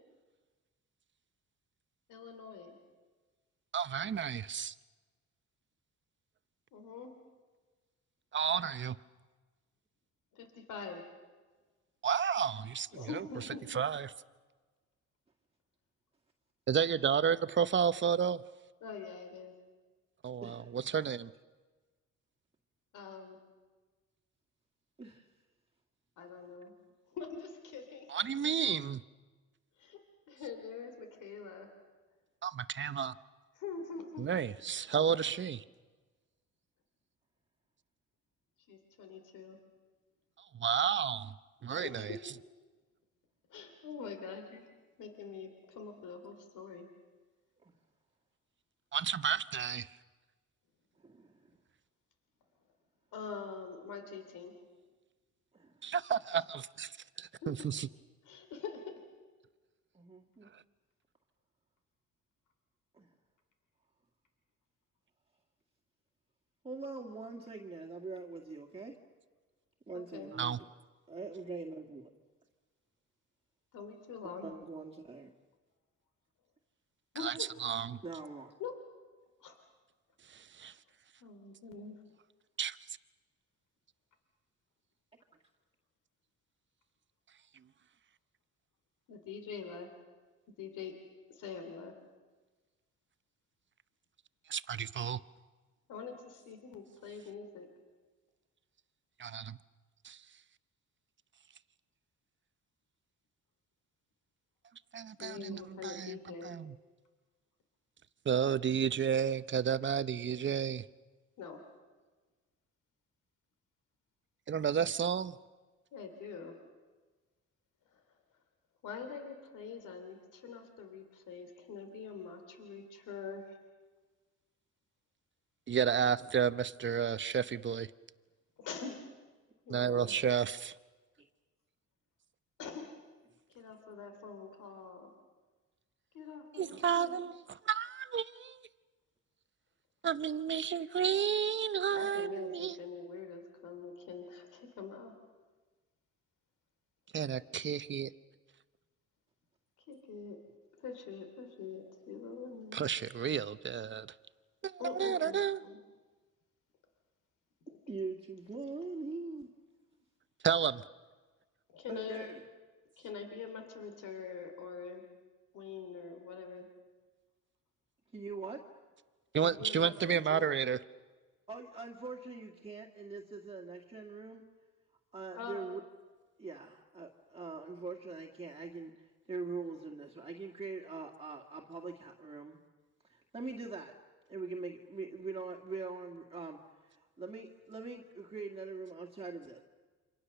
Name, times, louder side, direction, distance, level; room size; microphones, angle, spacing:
voice 1, 2.1-2.8 6.7-7.1 10.3-11.0 12.9-13.7 18.8-19.5 22.9-23.4 26.2-26.7 27.1-28.1 29.8-30.0 30.3-31.7 33.5-34.3 38.7-39.6 41.6-42.2 43.5-44.7 45.0-46.9 53.1-54.5 57.4-57.5 58.2-58.9 69.9-70.3 73.7-74.5 77.1-77.5 78.6-78.7 79.4-79.6 81.2-82.0 89.1-89.9 90.6-90.9 91.3-92.0 95.9-97.7 105.2-106.5 111.4-111.6 115.9-116.5 117.9-118.0 118.8-123.6 128.6-129.0 129.6-130.1 132.6-132.9 133.5-135.1 136.1-137.2 141.9-145.1 149.9-150.4 150.8-152.8 154.8-155.8 157.7-157.8 161.7-162.2 163.0-165.0 165.5-166.7 169.4-170.6 175.3-175.7, left 6 dB, 85° left, 3.0 m, -44 dB
voice 2, 3.7-4.7 8.3-9.0 12.0-13.2 13.7-14.1 16.7-18.4 20.2-21.3 28.1-29.0 32.4-33.1 34.2-35.6 40.5-41.3 41.6-42.2 48.9-49.9 55.8-56.9 57.2-57.9 70.4-70.6 77.2-77.3 77.6-78.0 80.3-80.7 82.6-82.8 94.5-95.2 99.2-99.6 100.0-100.2 104.9-106.2 106.4-106.7 108.3-110.8 114.5-115.4 125.7-127.9 129.7-130.7 136.6-138.6 140.0-142.8 147.1-148.1 152.7-154.1 154.6-155.6 160.4-160.8 169.3-170.8, right 8 dB, 40° right, 0.8 m, -32 dB
voice 3, 20.4-20.7 25.0-25.3 47.6-47.7 51.0-51.5 55.5-55.9 56.3-56.4 59.9-60.5 62.9-63.1 66.6-69.0 69.9-70.7 71.1-72.1 74.4-75.3 78.0-78.5 157.9-159.5 161.9-162.4 168.1-168.6 171.5-174.4 175.1-175.8 176.4-182.6 183.1-183.9 184.3-189.6, right 4 dB, 20° right, 2.0 m, -43 dB
28.5 x 25.5 x 6.8 m
cardioid pair, 90°, 30 cm